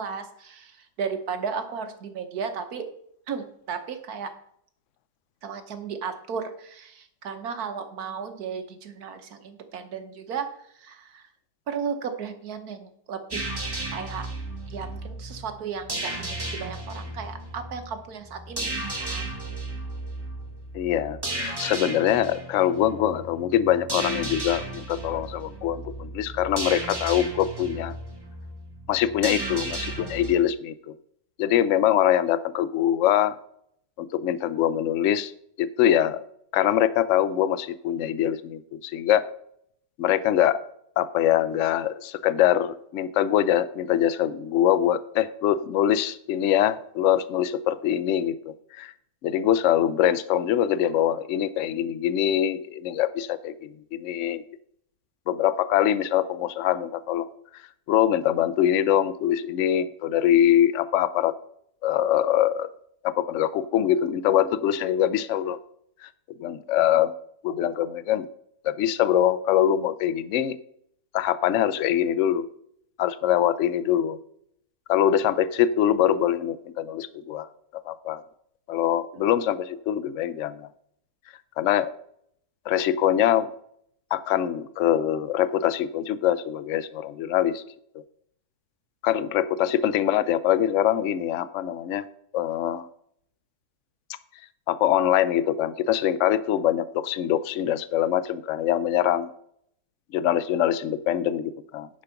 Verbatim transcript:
kelas daripada aku harus di media tapi tapi kayak semacam diatur. Karena kalau mau jadi jurnalis yang independen juga perlu keberanian yang lebih, kayak ya mungkin sesuatu yang nggak dimiliki banyak orang, kayak apa yang kamu punya saat ini. Iya, sebenarnya kalau gua gua nggak tahu, mungkin banyak orang yang juga minta tolong sama gua untuk menulis karena mereka tahu gua punya masih punya itu, masih punya idealisme itu. Jadi memang orang yang datang ke gua untuk minta gua menulis itu ya karena mereka tahu gua masih punya idealisme itu, sehingga mereka nggak apa ya nggak sekedar minta gua minta jasa gua buat eh lu nulis ini ya, lu harus nulis seperti ini gitu. Jadi gue selalu brainstorm juga ke dia bahwa ini kayak gini-gini, ini nggak bisa kayak gini-gini. Beberapa kali misalnya pengusaha minta tolong, bro minta bantu ini dong, tulis ini, atau dari apa aparat uh, apa penegak hukum gitu, minta bantu tulisnya, nggak bisa bro. Gue bilang, uh, gue bilang ke mereka, nggak bisa bro, kalau lu mau kayak gini, tahapannya harus kayak gini dulu, harus melewati ini dulu. Kalau udah sampai ke situ, lu baru boleh minta nulis ke gue, nggak apa-apa. Kalau belum sampai situ lebih baik jangan, karena resikonya akan ke reputasi gue juga sebagai seorang jurnalis gitu. Kan reputasi penting banget ya, apalagi sekarang ini ya apa namanya uh, apa online gitu kan. Kita sering kali tuh banyak doxing-doxing dan segala macam kan yang menyerang jurnalis-jurnalis independen gitu kan.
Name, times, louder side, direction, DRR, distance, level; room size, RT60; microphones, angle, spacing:
voice 1, 0.0-2.9 3.3-4.3 5.4-10.5 10.8-11.2 11.7-13.5 13.9-14.3 14.7-18.7 19.0-19.3 79.1-79.2, right 6 dB, 65° right, 7 dB, 1.4 m, -34 dB
sound 1, 13.3-30.3, right 2 dB, 15° right, 1.2 m, -34 dB
voice 2, 20.7-27.9 28.9-30.9 31.4-33.4 34.0-35.3 35.6-36.2 36.5-39.2 40.0-40.6 41.0-48.9 49.2-54.4 55.3-57.3 57.9-61.3 61.8-62.7 63.0-65.6 66.0-66.1 66.4-67.1 67.4-68.3 68.6-70.6 71.1-72.5 73.0-74.2 74.9-77.5 77.8-78.2 78.7-80.7 81.6-81.9 82.7-83.5 84.1-87.6 87.9-88.0 89.0-92.0 92.3-92.9 94.7-99.3 100.1-101.9, left 11 dB, 90° left, 15 dB, 0.6 m, -23 dB
10.5 x 5.2 x 5.7 m, 0.69 s
omnidirectional pair, 1.9 m